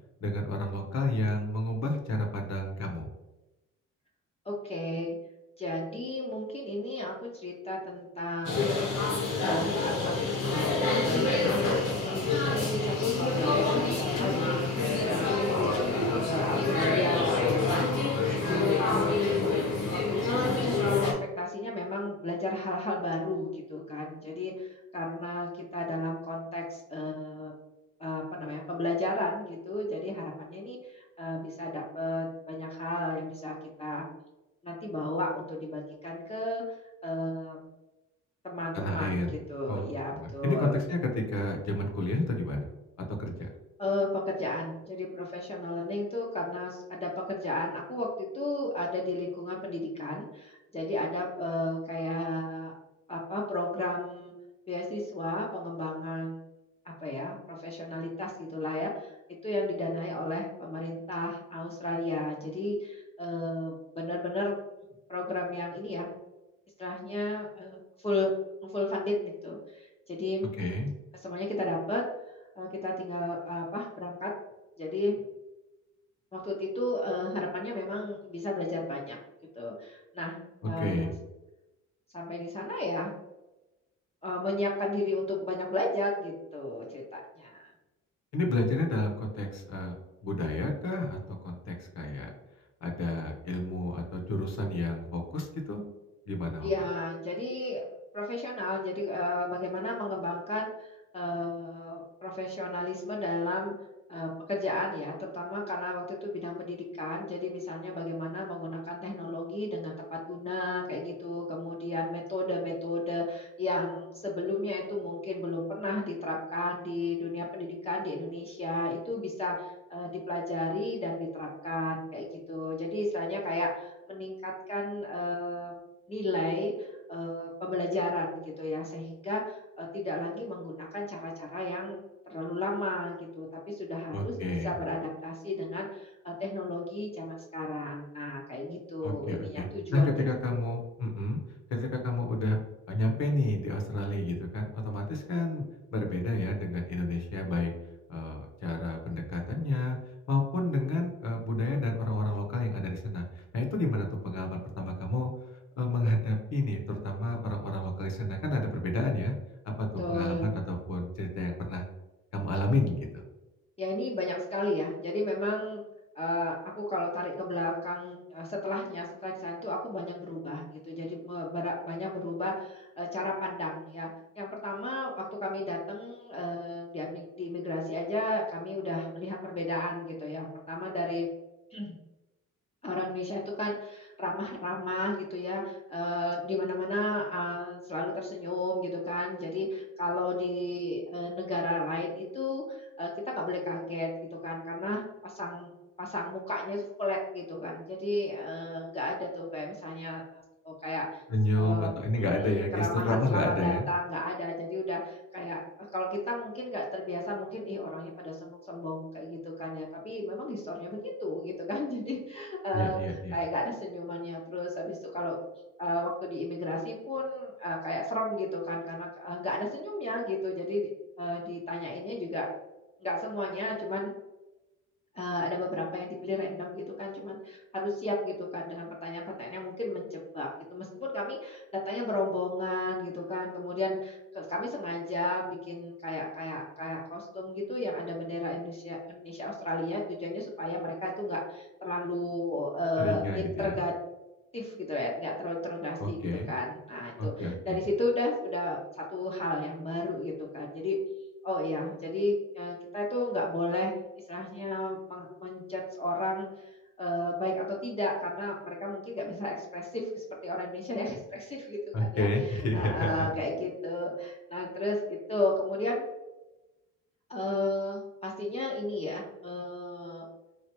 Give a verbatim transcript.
dengan orang lokal yang mengubah cara pandang kamu? Oke, jadi mungkin ini aku cerita tentang dari aku sendiri jadi aku sebagai salah satu pelajar asing yang ekspektasinya memang belajar hal-hal baru gitu kan. Jadi karena kita dalam konteks, eee, apa namanya, pembelajaran gitu, jadi harapannya ini, eee, bisa dapet banyak hal yang bisa kita nanti bawa untuk dibagikan ke, eee, Tanah teman-teman air. gitu. Oh, Iya ini betul. konteksnya ketika zaman kuliah atau gimana? Atau kerja? Eee, pekerjaan. Jadi professional learning tuh karena s ada pekerjaan aku waktu itu ada di lingkungan pendidikan. Jadi ada, eee, kayak apa, program beasiswa pengembangan apa ya, profesionalitas gitulah ya. Itu yang didanai oleh pemerintah Australia. Jadi, eee, benar-benar program yang ini ya, istilahnya, eee, full full funded gitu. Jadi Oke. semuanya kita dapat, eee, kita tinggal, eee, apa, berangkat. Jadi waktu itu, eee, harapannya memang bisa belajar banyak gitu. Nah, eee, Oke. sampai di sana ya, eee, menyiapkan diri untuk banyak belajar gitu ceritanya. Ini belajarnya dalam konteks, eee, budaya kah? Atau konteks kayak ada ilmu atau jurusan yang fokus gitu? Gimana waktu itu? Iya, jadi profesional. Jadi, eee, bagaimana mengembangkan, eee, profesionalisme dalam, eee, pekerjaan ya, terutama karena waktu itu bidang pendidikan. Jadi misalnya bagaimana menggunakan teknologi dengan tepat guna, kayak gitu. Kemudian metode-metode yang sebelumnya itu mungkin belum pernah diterapkan di dunia pendidikan di Indonesia, itu bisa, eee, dipelajari dan diterapkan, kayak gitu. Jadi istilahnya kayak meningkatkan, eee nilai, eee, pembelajaran gitu ya, sehingga, eee, tidak lagi menggunakan cara-cara yang terlalu lama gitu, tapi sudah harus bisa Oke. beradaptasi dengan, eee, teknologi zaman sekarang. Nah, kayak gitu Oke oke. ininya, Nah tujuannya ketika gitu. kamu mhm, ketika kamu udah, eee, nyampe nih di Australia gitu kan, otomatis kan berbeda ya dengan Indonesia baik, eee, cara pendekatannya maupun dengan, eee, budaya dan orang-orang lokal yang ada di sana. Nah itu gimana tuh pengalaman pertama kamu, eee, menghadapi nih terutama orang-orang lokal di sana? Kan ada perbedaan ya. Apa tuh pengalaman Betul. ataupun cerita yang pernah kamu alamin gitu? Ya ini banyak sekali ya. Jadi memang, eee, aku kalau tarik ke belakang, eee, setelahnya, setelah di sana tuh aku banyak berubah gitu. Jadi me bara banyak berubah, eee, cara pandang ya. Yang pertama waktu kami datang, eee, di ami di imigrasi aja kami udah melihat perbedaan gitu ya. Pertama dari orang Indonesia itu kan ramah-ramah gitu ya, eee, di mana-mana, eee, selalu tersenyum gitu kan. Jadi kalau di, eee, negara lain itu, eee, kita nggak boleh kaget gitu kan, karena pasang pasang mukanya itu flat gitu kan. Jadi, eee, nggak ada tuh kayak misalnya, es oh kayak, Senyum eee atau ini nggak ada ya, mhm, gestur keramahan ramah nggak selamat ada ya? datang, nggak ada. Jadi udah kayak, eee, kalau kita mungkin nggak terbiasa mungkin, "Ih orangnya pada sombong-sombong," kayak gitu kan ya, tapi memang historinya begitu gitu kan. Jadi Iya Eee, iya iya. kayak nggak ada senyumannya. Terus habis itu kalau, eee, waktu di imigrasi pun, eee, kayak serem gitu kan karena, eee, nggak ada senyumnya gitu. Jadi di eee, ditanyainnya juga nggak semuanya, cuman Eee, ada beberapa yang dipilih random gitu kan, cuman harus siap gitu kan dengan pertanyaan-pertanyaan yang mungkin menjebak gitu. Meskipun kami datangnya berombongan gitu kan, kemudian ke kami sengaja bikin kayak kayak kayak kostum gitu yang ada bendera Indonesia Indonesia, Australia, tujuannya supaya mereka itu nggak terlalu, eee, Curiga gitu ya? interga Tif gitu ya, nggak terlalu interogasi gitu Oke. kan. Nah itu, Oke oke. dari situ udah udah satu hal yang baru gitu kan. Jadi, oh iya, jadi, eee, kita itu nggak boleh istilahnya meng men-judge orang, eee, baik atau tidak, karena mereka mungkin nggak bisa ekspresif seperti orang Indonesia yang ekspresif gitu kan ya, Oke, heeh, iya. kayak gitu. Nah terus itu, kemudian, eee, pastinya ini ya, eee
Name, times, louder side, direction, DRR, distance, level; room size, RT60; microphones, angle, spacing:
voice 1, 0.2-3.1 38.7-39.3 39.7-42.7 43.2-43.3 70.6-70.9 80.8-81.1 88.3-89.9 90.2-91.2 91.4-92.3 92.8-95.8 96.3-96.7 134.1-134.7 139.0-141.4 141.7-142.6 142.9-145.7 145.9-147.7 148.1-150.0 150.3-153.2 153.5-155.3 155.8-159.3 159.6-161.8 162.3-163.2 201.3-203.9 212.7-213.3 243.0-243.8 246.0-246.5 247.2-247.8 261.9-263.3, left 1 dB, 60° left, 3 dB, 0.8 m, -30 dB
voice 2, 4.5-5.2 5.6-8.8 9.4-11.7 12.0-17.9 18.4-19.6 19.9-27.5 28.0-34.0 34.6-36.8 37.0-37.7 38.4-39.2 39.5-40.7 43.8-52.7 53.1-54.3 54.7-56.4 56.9-59.1 59.4-64.5 65.1-66.1 66.8-68.3 68.6-70.5 71.2-72.0 72.6-74.3 74.8-75.2 76.3-79.2 79.6-80.4 80.7-81.1 82.1-83.1 84.2-87.7 96.6-97.8 98.1-103.7 104.1-125.8 126.1-132.0 132.3-140.1 160.0-160.5 163.8-165.8 166.2-174.1 174.4-181.3 181.7-182.0 182.8-194.1 194.4-195.7 196.0-201.2 201.5-202.0 202.7-215.4 215.8-220.9 221.2-222.5 223.0-224.1 225.1-243.9 244.5-250.9 251.4-253.9 254.3-266.1 267.3-270.3, left 1 dB, 20° left, -3 dB, 0.5 m, -33 dB
sound 1, 8.4-21.1, left 3 dB, 85° left, 1.0 m, -27 dB
3.2 x 2.4 x 2.8 m, 1.0 s
cardioid pair, 90°, 30 cm